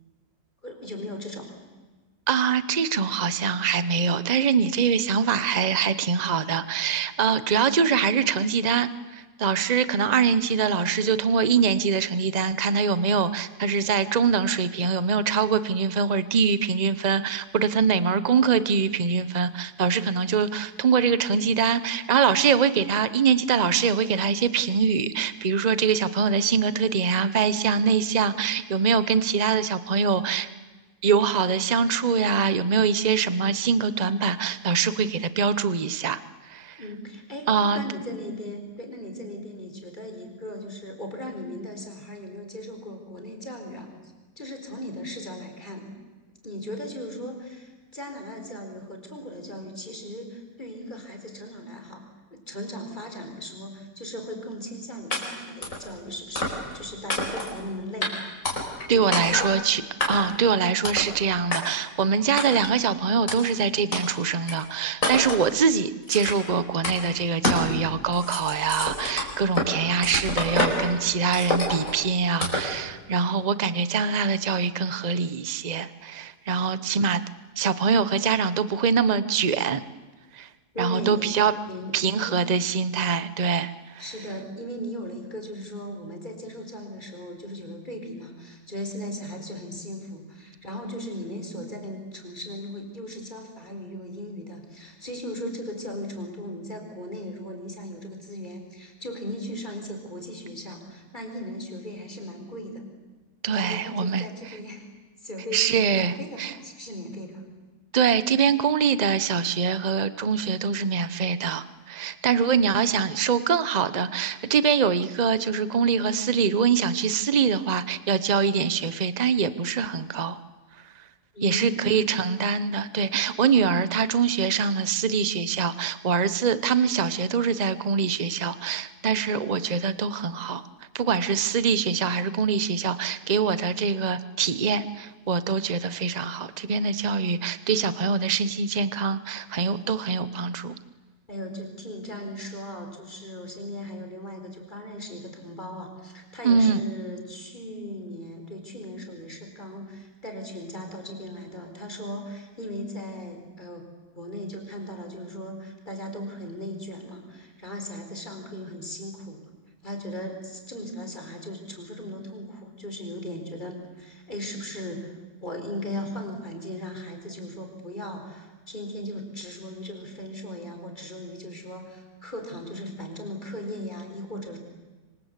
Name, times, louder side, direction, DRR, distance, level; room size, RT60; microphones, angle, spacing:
voice 1, 0.6-1.5 36.8-43.9 44.4-45.8 46.4-58.1 58.9-59.4 76.6-76.8 80.7-81.3 81.7-82.4 84.0-102.8 103.5-104.9 105.2-107.4 121.3-122.1 141.3-153.9 154.1-159.4 159.8-174.6, equal, 30° left, 3 dB, 4.6 m, -37 dB
voice 2, 2.3-30.5 31.0-36.2 36.5-36.8 37.5-37.8 58.9-59.8 60.1-77.2 77.6-79.8 80.4-80.5 80.8-81.5 81.9-83.7 103.4-104.3 105.5-106.1 106.4-106.5 107.9-120.4 121.4-130.6 130.9-140.7 146.4-146.8, right 6 dB, 35° right, 15 dB, 0.8 m, -23 dB
Chopping small wood pieces, 55.1-55.2 55.6-55.8 56.3-56.8 57.1-57.6 58.0-58.1 58.4-58.9 59.1-59.5 60.0-60.4 60.8-61.1 61.5-61.6 62.4-62.7 63.3-63.4 63.9-64.0 64.5-64.6 65.0-65.4 66.1-66.5 66.8-67.0 67.4-67.7 68.0-69.7 70.0-70.9 71.3-71.9 72.4-72.7, left 1 dB, 55° left, 5.2 m, -27 dB
26.0 x 25.5 x 8.3 m, 1.3 s
omnidirectional pair, 1.7 m